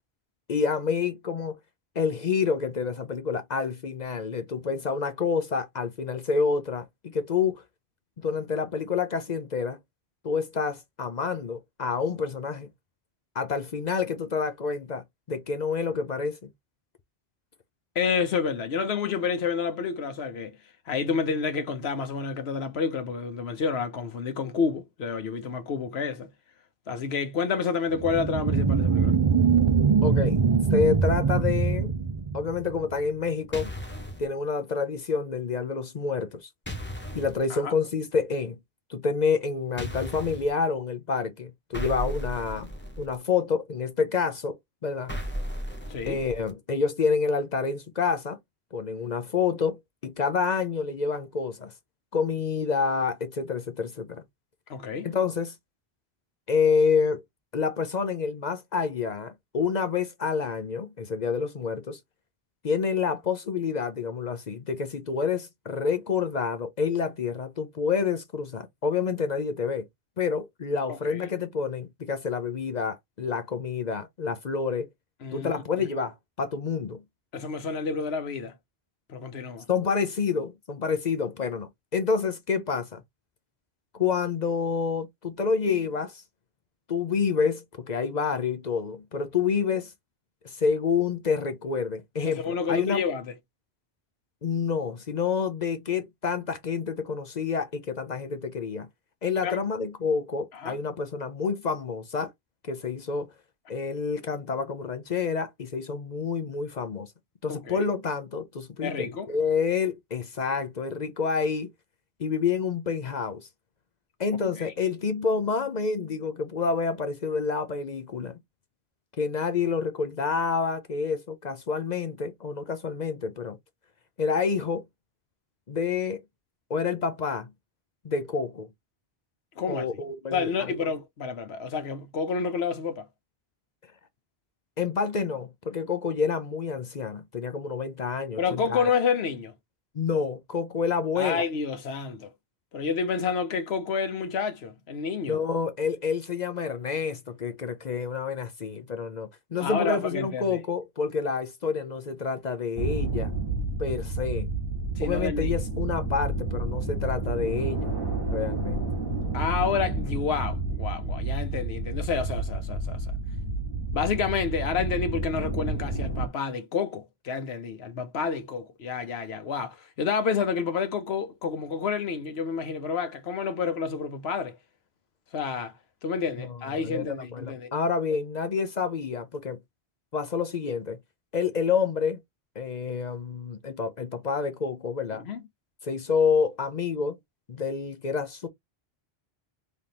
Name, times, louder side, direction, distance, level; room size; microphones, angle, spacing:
voice 1, 0.5-1.6 2.0-6.9 7.1-7.6 8.2-9.8 10.2-12.7 13.4-16.5 30.0-30.4 30.7-31.9 32.3-33.7 34.2-36.5 37.1-38.6 38.9-42.7 43.0-44.6 44.8-45.1 46.1-48.4 48.7-51.7 52.1-54.2 55.0-55.5 56.5-57.2 57.5-62.0 62.6-69.9 70.2-74.9 75.3-77.0 79.7-83.0 83.9-86.2 86.9-89.9 90.4-93.0 94.4-98.9 99.2-102.3 102.7-103.3 103.7-107.1 107.4-111.7 112.2-113.5 114.2-118.4 119.2-123.6 124.2-124.8 125.7-126.2 126.7-127.5 128.0-128.7 129.7-130.8 134.8-138.9 139.9-141.4 145.3-153.3 153.8-154.5 155.0-157.9 158.3-158.9 176.4-176.6 176.8-179.6 180.1-181.0 181.3-182.2 182.6-185.3 185.8-187.2 187.5-188.5, left 5 dB, 50° left, 0.7 m, -28 dB
voice 2, 17.9-20.6 20.9-26.3 26.9-29.2 37.5-37.7 45.9-46.2 54.7-55.1 70.9-71.2 75.2-75.5 75.8-75.9 77.3-78.5 79.1-79.6 92.2-93.3 99.4-99.6 100.5-100.8 107.5-107.9 108.8-109.3 114.6-114.7 129.6-129.9 130.3-133.1 138.4-139.5 141.2-142.3 142.7-145.4 149.6-150.6 155.0-155.5 159.3-163.1 163.9-174.6 175.3-175.7 176.0-177.7 185.1-185.4, left 6 dB, 90° left, 1.1 m, -29 dB
sound 1, 27.9-32.9, right 5 dB, 40° right, 0.6 m, -23 dB
sound 2, 33.5-34.2 36.7-37.4 39.8-40.5 41.7-43.2 45.1-46.5, equal, 10° left, 1.1 m, -35 dB
sound 3, 152.8-166.3, right 2 dB, 60° right, 2.0 m, -30 dB
3.8 x 3.5 x 2.8 m
omnidirectional pair, 1.0 m